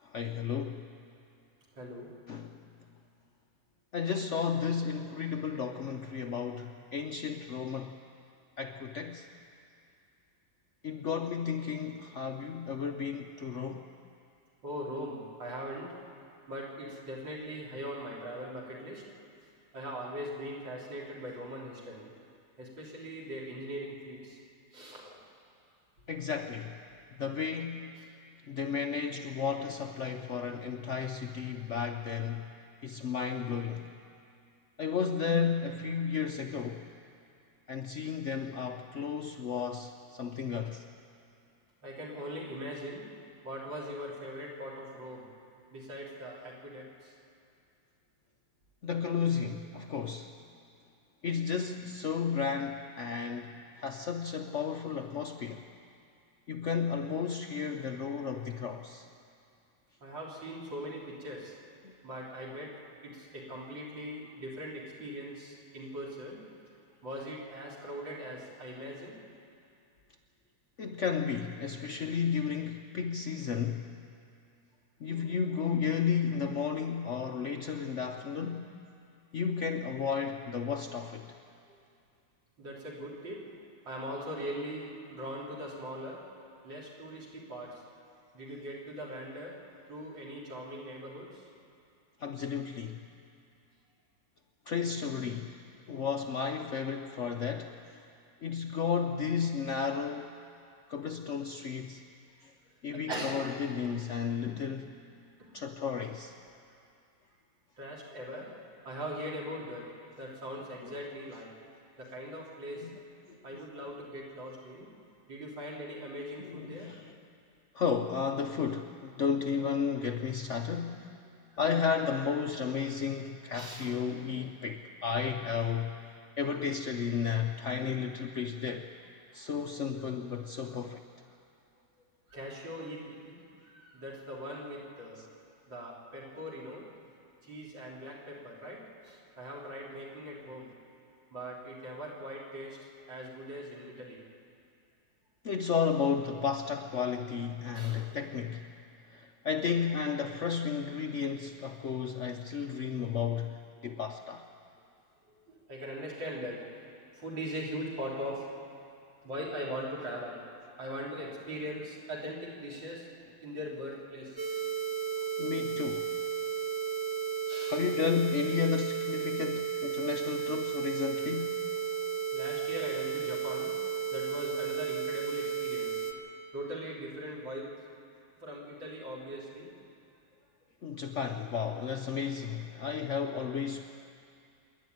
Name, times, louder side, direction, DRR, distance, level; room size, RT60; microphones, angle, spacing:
voice 1, 0.0-0.9 2.3-2.7 3.9-8.0 8.6-9.3 10.8-13.9 26.1-26.8 27.2-28.0 28.4-33.9 34.8-36.9 37.7-40.9 48.8-50.4 51.2-55.7 56.5-59.1 61.8-61.9 70.8-73.9 75.0-78.8 79.3-81.4 92.2-93.0 94.7-95.6 95.9-98.0 98.4-100.3 100.9-102.0 102.4-102.5 102.8-104.9 105.5-106.3 110.8-110.9 112.8-112.9 113.3-113.4 116.4-117.2 117.7-121.1 121.6-128.9 129.3-131.0 145.4-148.7 149.1-154.5 165.4-166.1 167.7-171.6 180.8-183.8, left 7 dB, 70° left, 5 dB, 0.7 m, -33 dB
voice 2, 1.7-2.1 14.6-16.0 16.5-19.0 19.7-22.1 22.6-24.4 24.7-25.2 41.8-43.1 43.4-45.2 45.7-47.1 60.0-61.6 62.0-62.8 63.0-66.4 67.0-69.2 81.7-81.8 82.6-83.5 83.9-86.3 86.6-87.8 88.3-89.6 89.9-91.5 102.9-103.4 105.4-105.6 107.8-108.5 108.8-109.9 110.2-111.5 112.0-112.9 113.4-114.9 115.3-116.9 123.5-124.1 132.3-135.3 135.7-136.9 137.4-140.7 141.3-144.2 147.7-148.2 155.5-156.6 157.1-158.5 159.2-163.1 163.4-164.6 165.4-165.5 167.5-167.9 171.9-172.0 172.3-173.8 174.1-176.0 176.5-177.9 178.4-179.7, equal, 75° right, -4 dB, 4.1 m, -41 dB
sound 1, 164.4-176.1, right 7 dB, 15° right, 1.1 m, -33 dB
26.5 x 11.0 x 9.3 m, 2.5 s
omnidirectional pair, 2.1 m